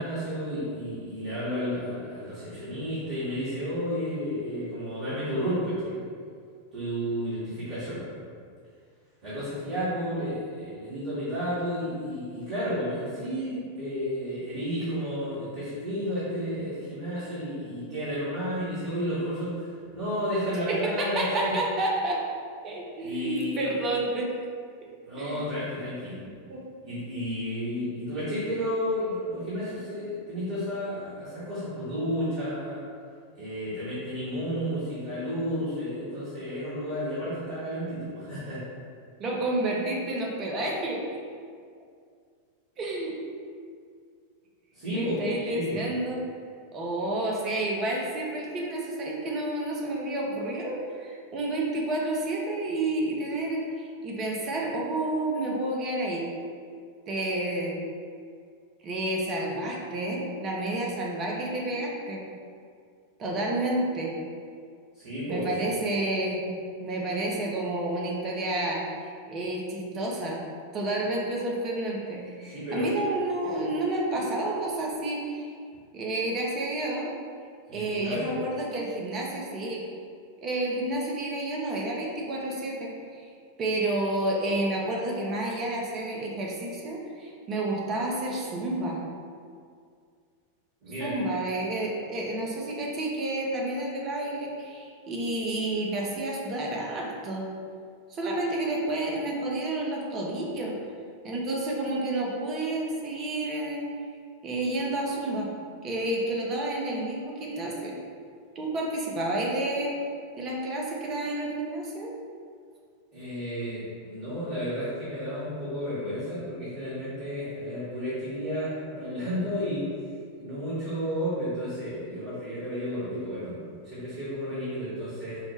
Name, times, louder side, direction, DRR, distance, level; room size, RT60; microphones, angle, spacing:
voice 1, 0.0-6.0 6.7-8.0 9.2-21.6 23.0-23.6 25.0-26.2 26.8-32.8 33.4-38.6 44.7-45.1 45.5-45.8 64.9-65.8 72.4-72.9 77.7-78.4 90.8-91.2 113.1-119.9 120.4-123.6 123.8-125.4, equal, 50° right, -13 dB, 1.4 m, -32 dB
voice 2, 20.7-22.2 22.6-24.3 25.2-25.5 26.5-26.6 39.2-41.1 42.8-43.2 44.9-46.2 46.7-56.3 57.1-57.8 58.8-62.2 63.2-64.1 65.3-66.4 66.8-70.4 70.7-75.5 75.9-77.1 77.7-79.8 80.4-82.9 83.2-83.3 83.6-89.0 91.0-97.5 98.1-100.7 101.2-103.9 104.4-105.5 105.8-107.9 108.6-109.9 110.4-112.1, right 1 dB, 30° right, -2 dB, 0.7 m, -30 dB
4.8 x 2.1 x 3.2 m, 2.2 s
figure-of-eight pair, 90°, 0 cm